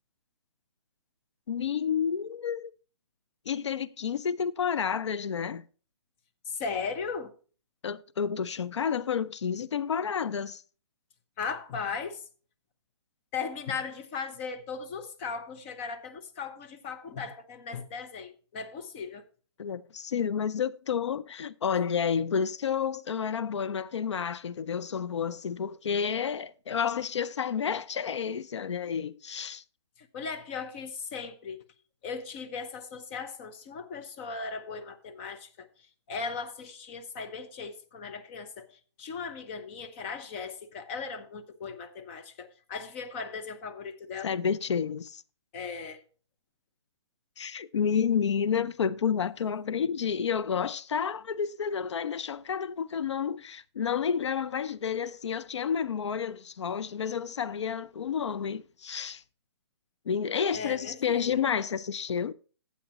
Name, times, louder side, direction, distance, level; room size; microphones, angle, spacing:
voice 1, 1.5-2.7 3.5-5.6 7.8-10.6 19.6-29.6 44.2-45.2 47.4-59.2 60.1-62.3, left 7 dB, 90° left, 0.5 m, -30 dB
voice 2, 6.5-7.3 11.4-12.2 13.3-19.2 30.0-31.6 32.0-35.7 36.1-44.4 45.5-46.0 60.5-61.4, left 5 dB, 25° left, 0.8 m, -37 dB
12.5 x 8.2 x 3.0 m
hypercardioid pair, 160°, 14 cm